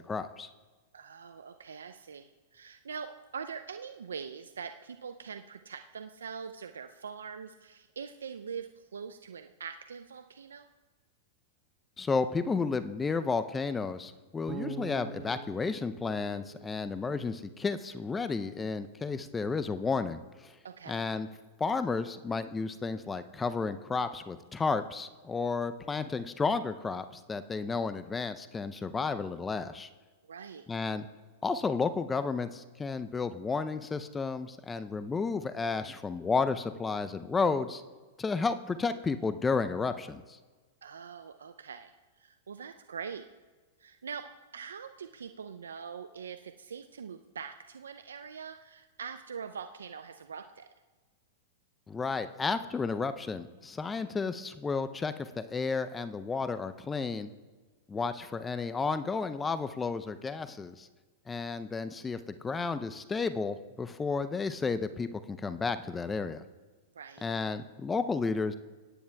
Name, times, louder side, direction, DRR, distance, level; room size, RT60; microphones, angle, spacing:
voice 1, 0.1-0.5 12.0-20.5 20.9-21.3 21.6-29.9 30.7-31.1 31.4-37.8 38.2-40.4 51.9-57.3 57.9-60.9 61.3-66.4 67.2-68.5, left 4 dB, 15° left, 11 dB, 0.5 m, -32 dB
voice 2, 0.9-10.7 20.6-21.0 30.2-30.6 38.4-38.5 40.8-43.3 43.8-44.3 44.5-50.7 66.9-67.3, right 6 dB, 85° right, 8 dB, 0.4 m, -43 dB
Bass guitar, 14.5-17.5, right 4 dB, 40° right, 2.1 m, -43 dB
18.0 x 9.4 x 2.3 m, 1.3 s
hypercardioid pair, 105°, 0 cm